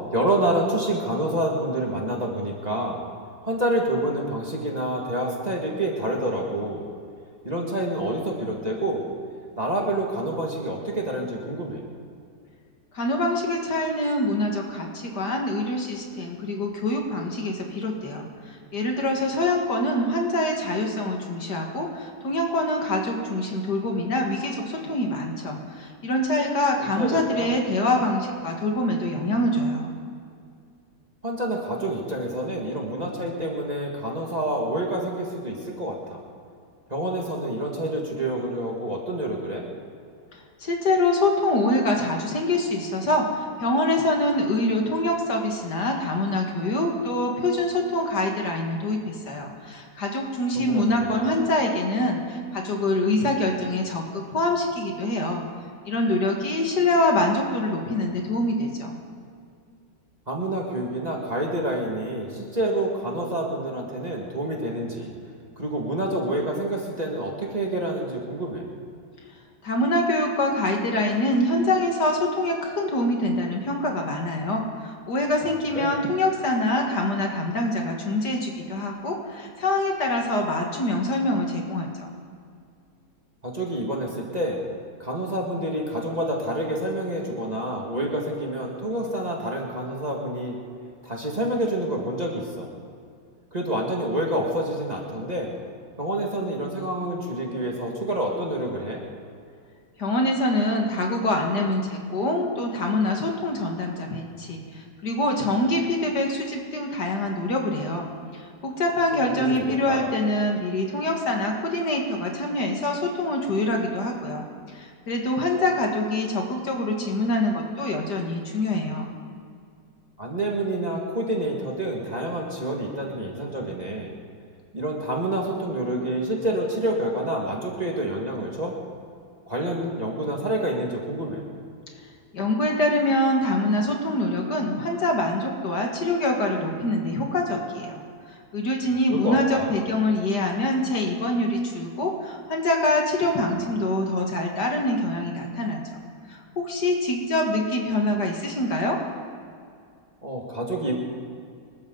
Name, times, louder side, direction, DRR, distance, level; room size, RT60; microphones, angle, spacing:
voice 1, 0.1-3.0 3.4-6.8 7.4-9.0 9.6-11.8 26.8-27.5 31.2-36.2 36.9-39.6 50.5-51.4 60.3-65.1 65.6-68.7 75.7-76.0 83.4-84.6 85.0-90.6 91.0-92.7 93.5-95.5 96.0-99.0 109.1-110.1 120.2-124.1 124.7-128.7 129.5-131.4 139.1-139.8 150.2-151.0, right 1 dB, 25° right, -2 dB, 2.0 m, -28 dB
voice 2, 12.9-29.9 40.3-55.4 55.9-58.9 69.6-82.1 100.0-108.1 108.3-119.1 132.3-138.0 138.5-146.0 146.3-149.0, left 1 dB, 65° left, 1 dB, 2.4 m, -25 dB
25.0 x 13.5 x 4.0 m, 2.3 s
omnidirectional pair, 1.9 m